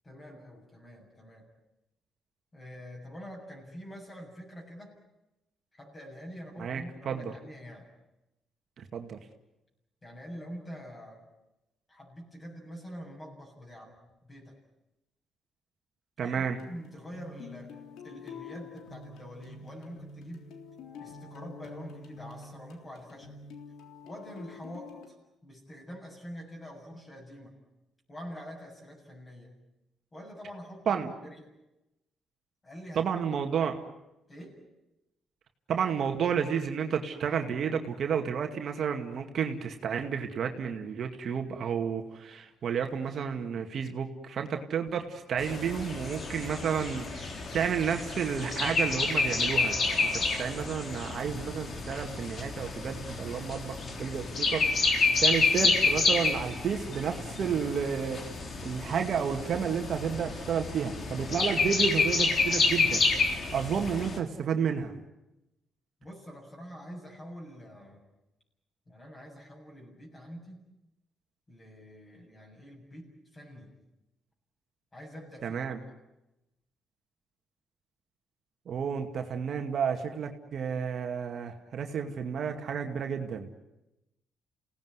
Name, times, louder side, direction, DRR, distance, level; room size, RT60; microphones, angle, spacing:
voice 1, 0.0-1.5 2.5-4.9 5.7-7.9 10.0-11.2 11.9-14.0 14.2-14.5 16.2-17.7 18.0-20.5 21.0-23.3 24.0-25.1 25.4-27.6 28.1-29.5 30.1-31.4 32.6-33.1 33.5-33.7 34.3-34.6 66.0-68.0 68.9-70.6 71.5-73.7 74.9-75.6, equal, 25° left, -2 dB, 7.3 m, -45 dB
voice 2, 6.6-7.3 8.8-9.2 16.2-16.6 30.9-31.1 32.9-33.7 35.7-49.9 50.4-54.7 55.2-58.2 58.6-63.1 63.5-64.9 75.4-75.8 78.7-83.5, right 7 dB, 60° right, 4 dB, 2.2 m, -31 dB
sound 1, 16.6-25.1, left 4 dB, 85° left, 3.5 m, -47 dB
sound 2, 45.4-64.2, left 3 dB, 45° left, 3.6 m, -29 dB
28.5 x 18.0 x 9.8 m, 0.94 s
cardioid pair, 90°, 0 cm